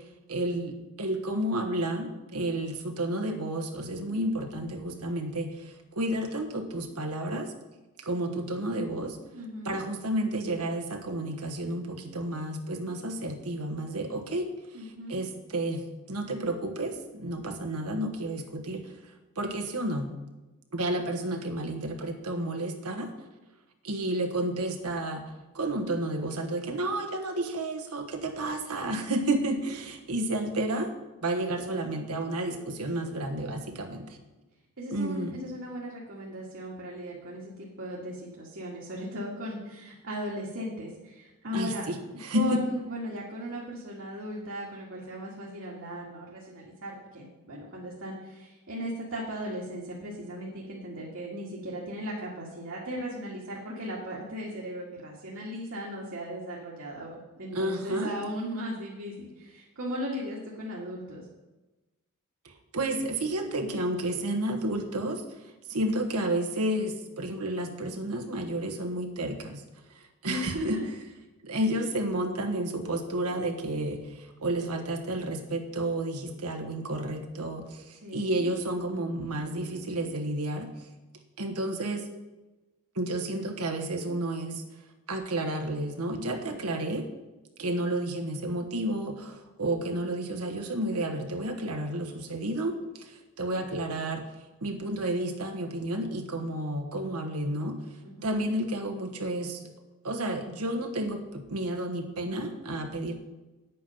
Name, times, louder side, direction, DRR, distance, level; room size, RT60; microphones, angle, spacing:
voice 1, 0.3-7.5 8.0-9.2 9.6-14.5 14.8-18.8 19.4-20.1 20.7-23.1 23.8-25.2 25.5-30.9 31.2-34.2 34.9-35.4 41.5-42.6 57.5-58.1 62.7-65.2 65.7-69.6 70.2-70.8 71.4-77.8 78.1-80.7 81.4-82.0 82.9-84.6 85.1-87.1 87.6-94.2 94.6-97.8 98.2-99.6 100.0-103.1, right 1 dB, 85° right, 4 dB, 1.4 m, -31 dB
voice 2, 9.3-9.8 14.7-15.2 34.8-41.9 42.3-61.3 70.3-70.9 71.7-71.9 77.9-78.5 86.4-86.9 98.0-98.5, equal, 65° right, -5 dB, 1.9 m, -37 dB
9.0 x 8.5 x 5.5 m, 1.1 s
head